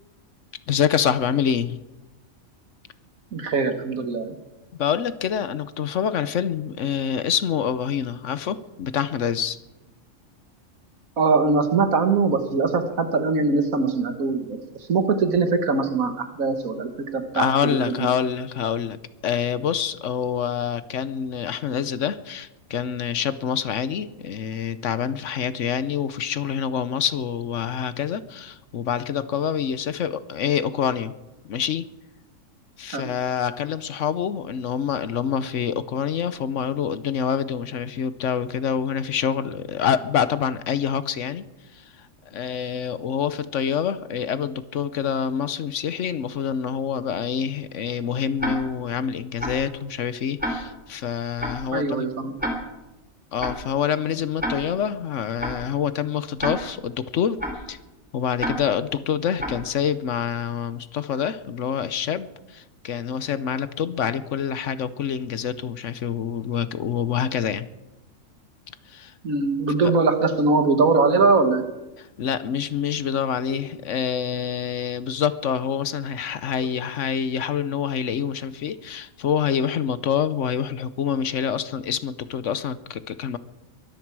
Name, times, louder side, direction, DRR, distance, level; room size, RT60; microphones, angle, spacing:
voice 1, 0.7-1.8 4.8-9.6 17.3-31.1 31.4-31.9 32.8-41.4 41.7-41.8 42.3-52.0 53.3-57.4 57.7-57.8 58.1-67.7 68.9-69.1 69.8-70.0 72.0-83.4, left 8 dB, 65° left, 14 dB, 1.1 m, -26 dB
voice 2, 3.3-4.3 11.2-14.5 14.9-17.8 32.9-33.0 51.7-52.3 69.2-71.6 73.5-73.6, right 4 dB, 90° right, 7 dB, 2.0 m, -21 dB
Tick-tock, 48.4-48.5 49.4-49.5 50.4-50.5 51.4-51.5 52.4-52.5 53.4-53.5 54.4-54.5 55.4-55.5 56.4-56.5 57.4-57.5 58.4-58.5 59.4-59.5, equal, 5° right, 3.2 m, -27 dB
22.5 x 13.5 x 4.7 m, 1.0 s
omnidirectional pair, 1.4 m